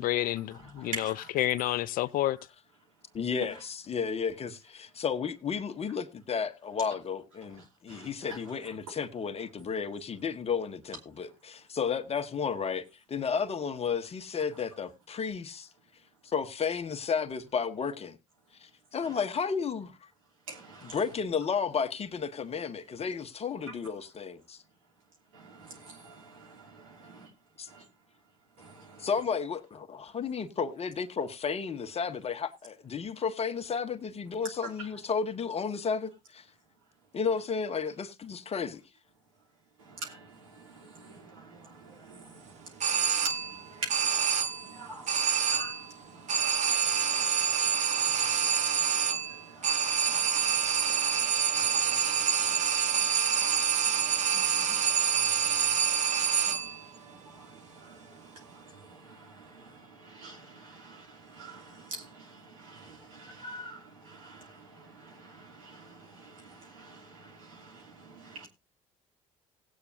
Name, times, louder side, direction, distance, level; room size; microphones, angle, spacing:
voice 1, 0.0-2.4, left 14 dB, 60° left, 0.6 m, -29 dB
voice 2, 0.8-1.3 7.9-8.4 20.5-21.0 25.3-27.3 27.7-27.8 28.6-29.1 39.8-68.5, right 3 dB, 85° right, 2.9 m, -47 dB
voice 3, 3.1-15.7 16.2-18.2 18.6-20.1 20.8-24.6 27.6-27.7 29.0-36.5 37.1-38.8, left 6 dB, 35° left, 1.5 m, -33 dB
sound 1, 42.8-43.6 43.9-44.7 45.1-45.9 46.3-56.8, right 7 dB, 45° right, 1.1 m, -27 dB
19.0 x 8.5 x 2.6 m
hypercardioid pair, 55°, 17 cm